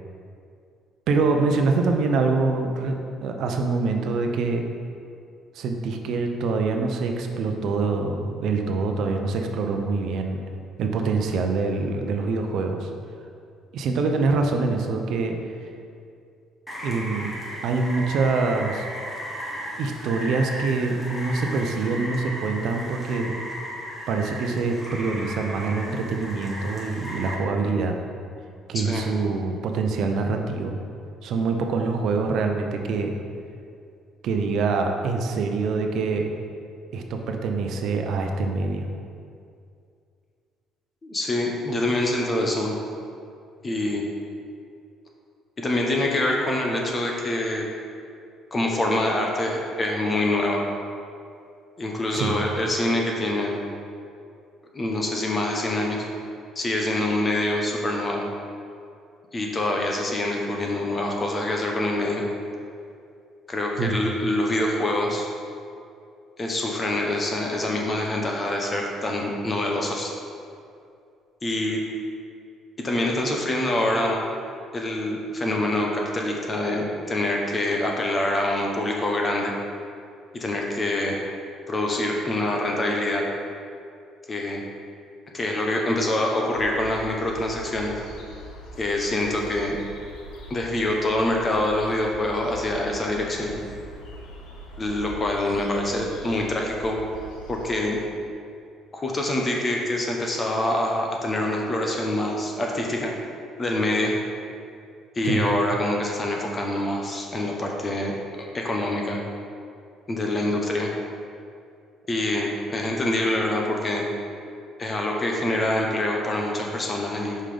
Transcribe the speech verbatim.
Pero mencionaste también algo eh, hace un momento de que sentís que todavía no se explotó del todo, todavía no se exploró muy bien el potencial del- de los videojuegos. Y siento que tenés razón en eso, que em, hay muchas historias que no se persiguen, no se cuentan porque parece que se prioriza más el entretenimiento y la jugabilidad que Sí, su potencial narrativo. Son muy pocos los juegos realmente que, que diga en serio de que esto pertenece a este medio. sí, yo también siento eso. Y, y también tiene que ver con el hecho de que como forma de arte es muy nueva. Incluso Sí, el, el cine que tiene, no sé si más de cien años, sigue siendo un medio súper nuevo. Y todavía se siguen descubriendo nuevas cosas que hacer con el medio. Creo que el- ujú, los videojuegos eh, sufren esa, esa misma desventaja de ser tan novedosos. Y, y también están sufriendo ahora el fenómeno capitalista de tener que apelar a un público grande y tener que producir una rentabilidad, que, que es lo que empezó a ocurrir con las microtransacciones, que siento que desvió todo el mercado de los videojuegos hacia esa dirección, lo cual me parece muy trágico porque justo sentí que, que se empezaba a, a tener una exploración más artística del medio y sí. ahora como que se están enfocando más en la parte económica de la industria. Y es entendible, ¿verdad? Porque es algo que genera empleo para muchas personas y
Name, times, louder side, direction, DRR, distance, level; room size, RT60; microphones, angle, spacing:
voice 1, 1.1-4.6 5.5-10.4 10.8-12.9 13.7-15.4 16.8-17.3 17.6-18.8 19.8-23.4 24.1-28.0 28.7-30.8 31.2-33.1 34.2-36.3 36.9-38.9 52.1-52.4 63.8-63.9 105.2-105.4, right 4 dB, 60° right, 4 dB, 0.7 m, -25 dB
Rain, 16.7-27.3, equal, 5° left, 1.3 m, -35 dB
voice 2, 28.7-29.1 41.0-42.7 43.6-44.0 45.6-47.6 48.5-50.6 51.8-53.6 54.7-56.0 56.6-58.2 59.3-62.2 63.5-65.3 66.4-70.1 71.4-71.8 72.8-74.2 74.7-79.5 80.3-81.2 81.7-83.2 84.3-84.6 85.3-87.9 88.8-89.8 90.5-93.6 94.8-97.0 97.5-98.0 98.9-103.1 103.6-104.1 105.1-108.1 108.5-109.2 110.1-110.9 112.1-114.1 114.8-117.4, left 1 dB, 25° left, 0 dB, 1.0 m, -25 dB
sound 1, 86.5-97.7, equal, 80° left, 1.0 m, -42 dB
5.8 x 5.3 x 5.1 m, 2.4 s
cardioid pair, 140°, 0 cm